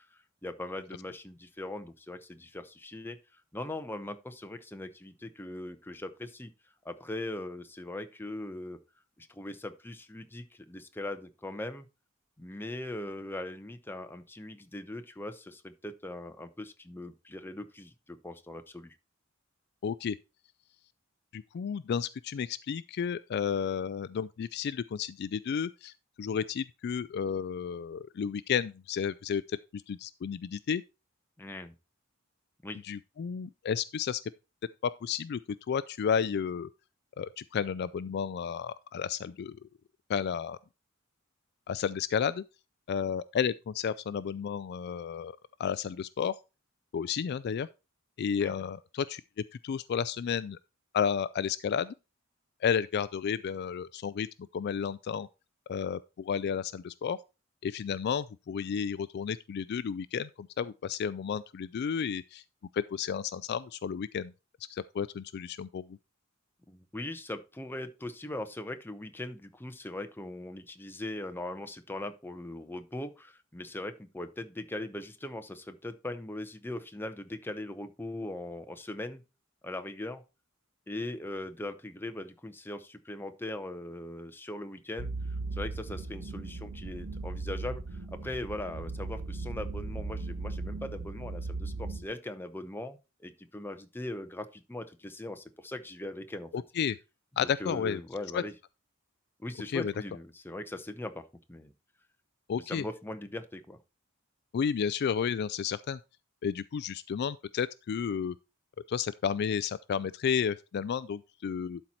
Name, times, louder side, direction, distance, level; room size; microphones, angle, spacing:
voice 1, 0.4-6.5 6.8-8.8 9.2-11.9 12.4-18.9 31.4-31.7 32.6-32.8 48.4-48.5 66.7-79.2 79.6-80.2 80.9-96.5 97.4-98.5 99.4-101.7 102.5-103.8, left 1 dB, 10° left, 0.8 m, -40 dB
voice 2, 19.8-20.2 21.3-30.8 32.8-34.2 35.0-35.4 35.7-36.7 37.2-39.6 40.1-40.6 41.7-42.4 42.9-46.3 46.9-47.7 48.2-49.2 49.6-50.6 50.9-51.9 52.6-54.3 54.5-55.3 55.7-57.2 57.6-62.4 62.7-64.3 64.7-66.0 96.5-97.0 97.4-98.0 98.3-98.4 99.7-99.9 102.5-102.8 104.5-106.0 106.4-108.3 108.9-111.8, left 7 dB, 50° left, 0.3 m, -32 dB
sound 1, 85.0-92.1, right 3 dB, 80° right, 1.3 m, -37 dB
11.5 x 4.5 x 4.2 m
head